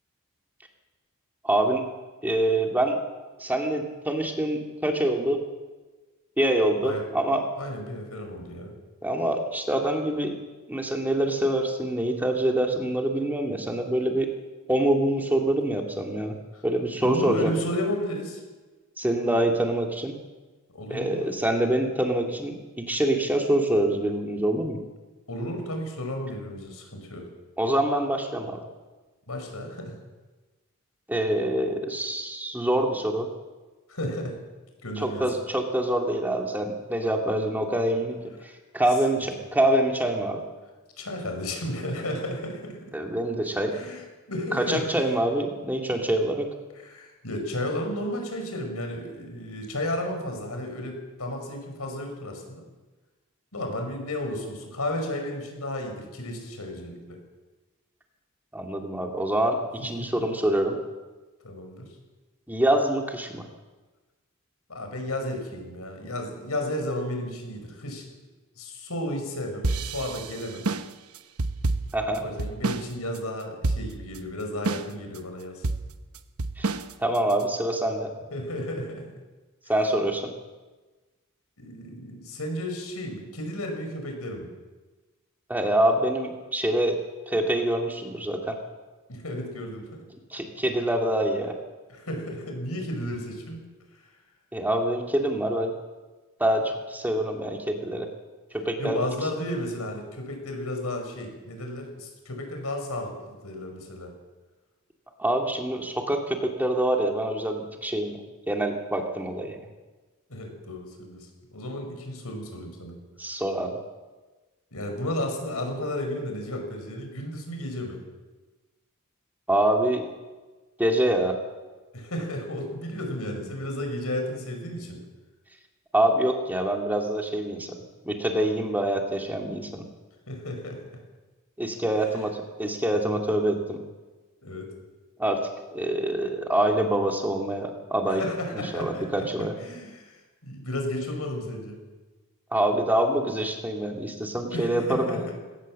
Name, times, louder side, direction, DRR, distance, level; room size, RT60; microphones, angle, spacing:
voice 1, 1.4-1.8 2.2-3.0 3.4-5.4 6.4-7.4 9.0-10.3 10.7-14.3 14.7-16.3 16.6-17.6 19.0-20.2 20.9-24.8 27.6-28.6 31.1-33.3 35.0-40.4 42.9-43.8 44.5-46.5 58.5-60.8 62.5-63.4 71.9-72.2 76.6-76.7 77.0-78.1 79.7-80.3 85.5-87.0 87.3-88.6 90.3-91.5 94.5-95.7 96.4-98.1 98.5-99.1 105.2-108.2 108.5-109.6 113.2-113.8 119.5-120.1 120.8-121.4 125.9-127.7 128.0-129.8 131.6-133.8 135.2-135.4 135.7-138.2 138.7-139.5 142.5-145.2, right 1 dB, 10° right, 2 dB, 2.3 m, -25 dB
voice 2, 7.6-8.7 16.5-16.6 17.0-18.4 20.7-21.2 25.3-27.2 29.3-29.9 33.9-34.4 34.8-35.3 41.0-42.9 43.7-44.0 44.3-45.1 46.8-52.6 53.5-57.2 59.8-60.3 61.4-62.0 64.7-68.0 68.6-70.6 72.2-75.7 78.3-79.1 81.6-84.5 89.1-90.0 91.9-93.6 98.8-104.1 110.3-113.0 114.7-118.0 121.9-125.0 130.3-131.0 132.0-132.1 134.4-134.7 138.1-141.8 144.3-145.3, left 1 dB, 85° left, 4 dB, 5.6 m, -33 dB
sound 1, 69.6-72.9 73.2-73.3 73.6-74.2 74.7-75.2 75.6-77.4, right 3 dB, 85° right, 1.0 m, -28 dB
19.5 x 17.5 x 7.5 m, 1.2 s
head